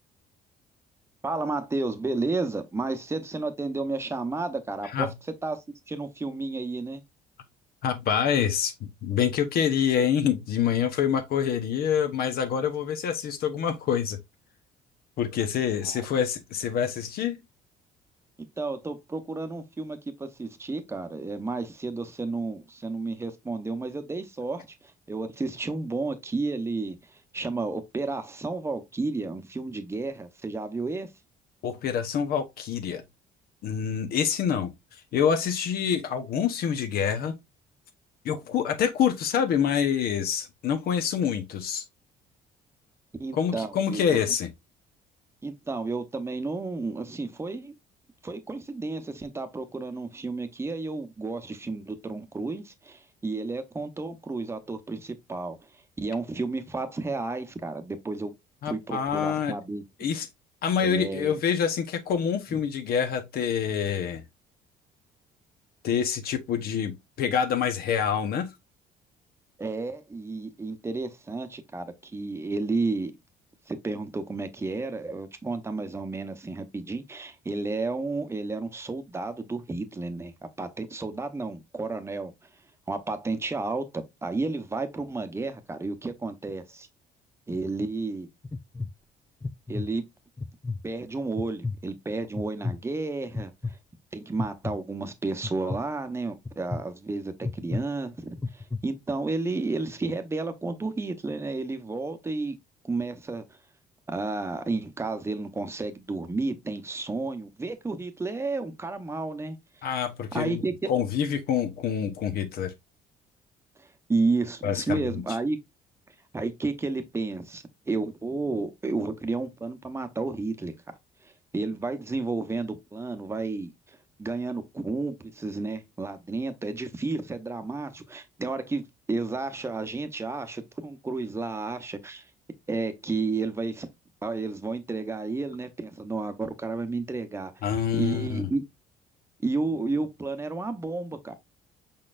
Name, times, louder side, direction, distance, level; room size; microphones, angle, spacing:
voice 1, 1.2-5.1 5.4-7.0 15.9-16.1 18.6-24.7 25.1-31.1 43.2-44.2 45.4-47.7 48.2-55.6 56.0-58.3 58.7-60.1 60.8-61.3 62.5-62.6 69.6-73.1 73.7-80.3 80.6-82.3 82.9-86.9 87.5-88.3 89.7-90.0 90.8-93.8 94.1-102.6 102.8-103.4 104.1-109.6 110.3-110.7 113.8-115.6 116.3-120.7 121.2-128.8 129.1-132.2 132.7-133.9 134.2-137.5 137.9-138.6 139.4-141.3, right 3 dB, 15° right, 0.8 m, -32 dB
voice 2, 7.8-14.2 15.2-17.4 31.6-33.0 33.6-34.7 35.1-37.4 38.2-41.8 43.3-44.5 58.6-59.5 60.0-60.3 60.6-64.2 65.8-68.5 109.8-112.7 114.6-115.2 137.6-138.5, left 8 dB, 65° left, 0.9 m, -26 dB
sound 1, 87.5-87.9 88.4-88.9 89.4-89.9 90.4-90.8 91.4-91.8 92.4-92.8 93.4-93.7 94.4-94.8 95.4-95.8 96.5-96.8 97.4-97.8 98.4-98.8, left 3 dB, 10° left, 0.3 m, -32 dB
5.3 x 4.1 x 2.4 m
cardioid pair, 110°, 17 cm